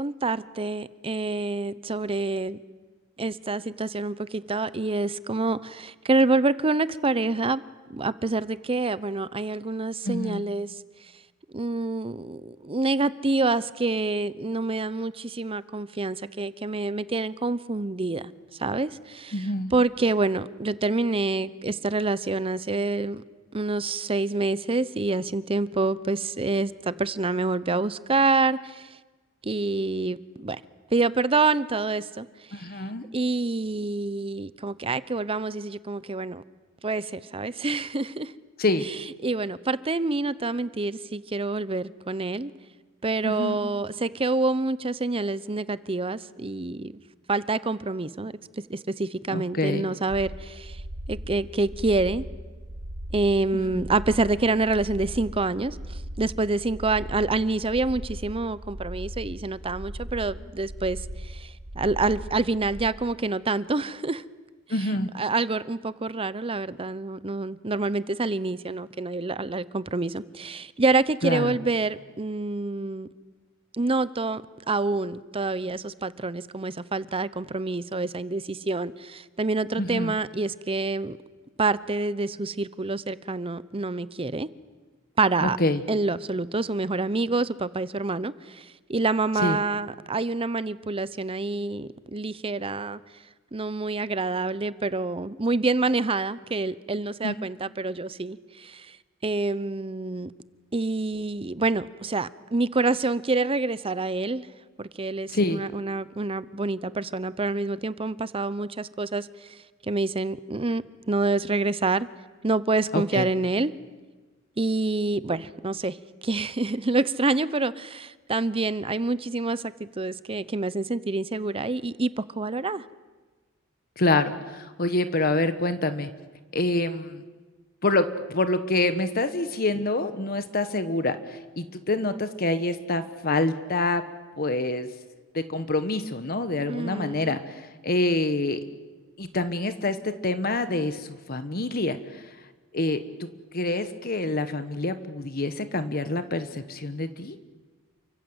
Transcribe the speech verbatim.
Contarte eh, sobre esta situación un poquito y es como querer volver con una expareja, a pesar de que, bueno, hay algunas Ujú, señales mm, negativas que no me dan muchísima confianza, que, que me, me tienen confundida, ¿sabes? ujú, Porque, bueno, yo terminé esta relación hace unos seis meses y hace un tiempo, pues, esta persona me volvió a buscar y, bueno, pidió perdón y todo esto. ujú. Y como que, ay, que volvamos. Y así yo como que, bueno, puede ser, ¿sabes? Sí. Y bueno, parte de mí, no te voy a mentir, sí quiero volver con él, Ujú, pero sé que hubo muchas señales negativas y falta de compromiso, espe- específicamente el okey. no saber eh, qué, qué quiere, em, Ujú, a pesar de que era una relación de cinco años. Después de cinco años, al, al inicio había muchísimo compromiso y se notaba mucho, pero después, al, al, al final ya como que no tanto. ujú. A- Algo un poco raro, la verdad, no, no, normalmente es al inicio, ¿no? Que no hay el, el compromiso. Y ahora que quiere Claro. volver, mm, noto aún todavía esos patrones, como esa falta de compromiso, esa indecisión. También otro Ujú, tema, y es que parte de, de su círculo cercano no me quiere, para okey. en lo absoluto, su mejor amigo, su papá y su hermano. Y la Sí. mamá, hay una manipulación ahí ligera, no muy agradable, pero muy bien manejada, que él, él no se da Ujú, cuenta, pero yo sí. Em, y bueno, o sea, mi corazón quiere regresar a él, porque él es una, sí. una, una bonita persona, pero al mismo tiempo han pasado muchas cosas que me dicen: "Mm, no debes regresar, no puedes confiar Okey. en él". Y bueno, no sé, que lo extraño, pero también hay muchísimas actitudes que, que me hacen sentir insegura y, y y poco valorada. Claro. Oye, pero a ver, cuéntame, em, por lo por lo que me estás diciendo, no estás segura, y tú te notas que hay esta falta, pues, de compromiso, ¿no?, de alguna manera, Mm, eh, y también está este tema de su familia. Eh, ¿tú crees que la familia pudiese cambiar la percepción de ti?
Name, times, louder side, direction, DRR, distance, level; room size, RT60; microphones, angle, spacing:
voice 1, 0.0-2.6 3.2-7.6 7.9-10.7 11.5-18.2 18.6-23.2 23.5-28.9 29.4-30.6 30.9-32.3 32.5-32.6 33.1-36.4 36.8-38.3 38.9-39.0 39.2-42.5 43.0-47.0 47.3-48.3 48.7-50.8 51.1-52.2 53.1-64.2 65.1-73.1 73.7-74.4 74.7-81.2 81.6-84.5 85.2-85.6 85.9-93.0 93.5-99.0 99.2-100.3 100.7-104.5 104.8-109.6 109.8-112.1 112.4-113.7 114.6-116.0 116.2-122.9 136.7-137.3, right 3 dB, 25° right, 17 dB, 0.8 m, -27 dB
voice 2, 10.0-10.5 19.3-19.7 32.5-33.0 38.6-38.8 43.2-43.6 49.3-49.8 53.7-53.8 64.7-65.1 71.2-71.5 79.8-80.1 85.4-85.8 89.4-89.6 97.2-97.4 105.3-105.6 112.9-113.3 124.0-126.1 126.5-127.2 127.8-134.0 134.4-134.9 135.3-138.6 139.2-142.2 142.7-143.0 143.5-147.4, left 2 dB, 45° left, 11 dB, 1.3 m, -26 dB
sound 1, 50.1-62.9, equal, 75° right, 1.7 m, -38 dB
29.0 x 24.5 x 8.0 m, 1.3 s
head